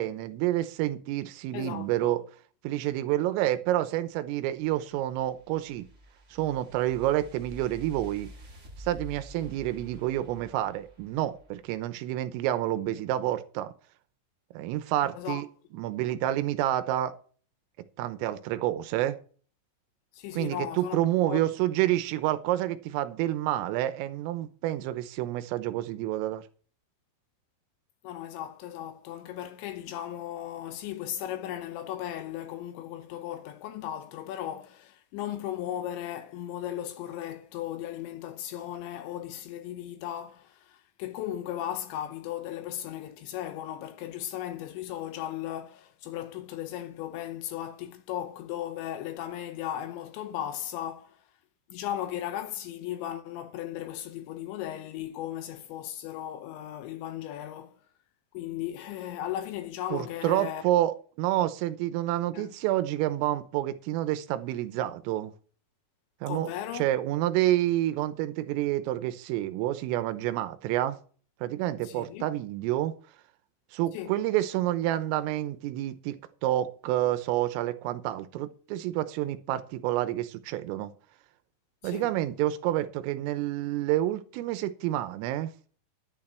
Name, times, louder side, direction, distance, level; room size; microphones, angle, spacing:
voice 1, 0.0-2.2 2.6-5.9 6.3-8.3 8.8-13.7 14.5-15.5 15.7-17.2 18.0-19.2 20.3-26.4 59.9-65.3 66.2-66.5 66.8-71.0 71.4-72.9 73.7-80.9 81.8-85.5, right 14 dB, 85° right, 3.6 m, -28 dB
voice 2, 1.5-2.2 15.0-15.4 20.1-21.0 21.3-21.4 28.0-51.2 51.7-57.8 58.3-60.6 62.3-62.5 66.3-66.9 71.8-72.2 73.9-74.1 81.8-82.1, left 11 dB, 75° left, 2.8 m, -36 dB
sound 1, 5.0-11.9, right 1 dB, 35° right, 1.1 m, -48 dB
11.0 x 10.5 x 4.5 m
omnidirectional pair, 5.8 m